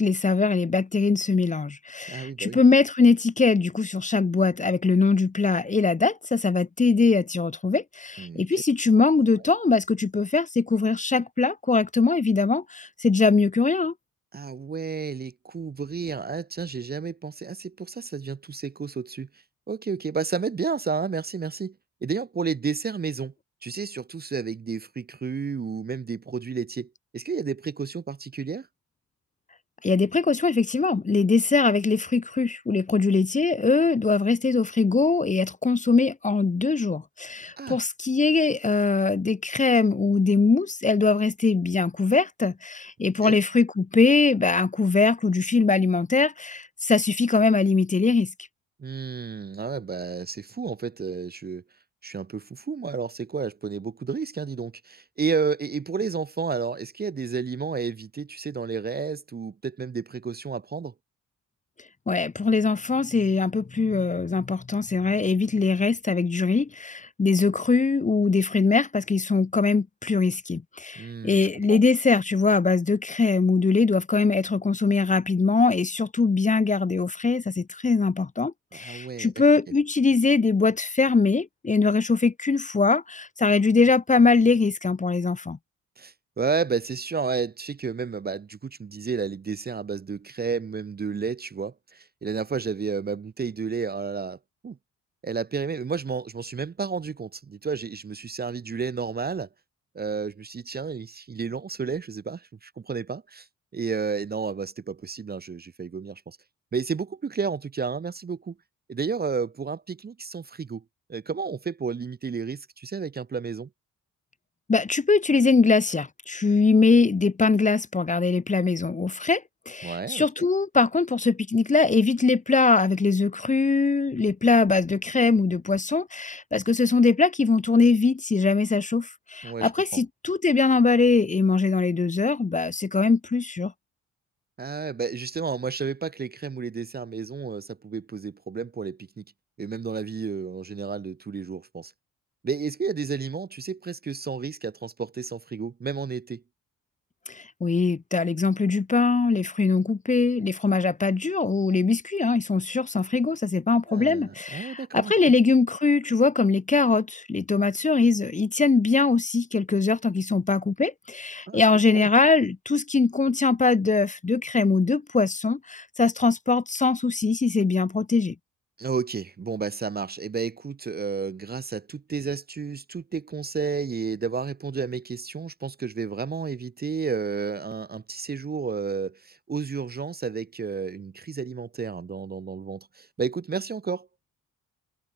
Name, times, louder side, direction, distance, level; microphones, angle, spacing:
voice 1, 0.0-13.9 29.8-48.3 62.1-85.6 114.7-133.7 147.3-168.3, left 4 dB, 20° left, 0.8 m, -22 dB
voice 2, 2.1-2.6 8.2-8.6 14.3-19.3 19.7-21.7 22.0-23.3 23.6-28.7 37.6-37.8 43.2-43.4 48.8-51.6 52.0-60.9 71.0-71.8 78.7-79.3 86.0-94.4 94.6-94.8 95.2-99.5 99.9-103.5 103.7-106.4 106.7-108.5 108.9-110.8 111.1-113.7 119.8-120.5 129.4-130.0 134.6-139.2 139.6-141.9 142.4-146.4 153.9-155.3 161.5-161.6 161.9-162.1 168.8-184.1, right 5 dB, 30° right, 0.7 m, -31 dB
supercardioid pair, 65°, 34 cm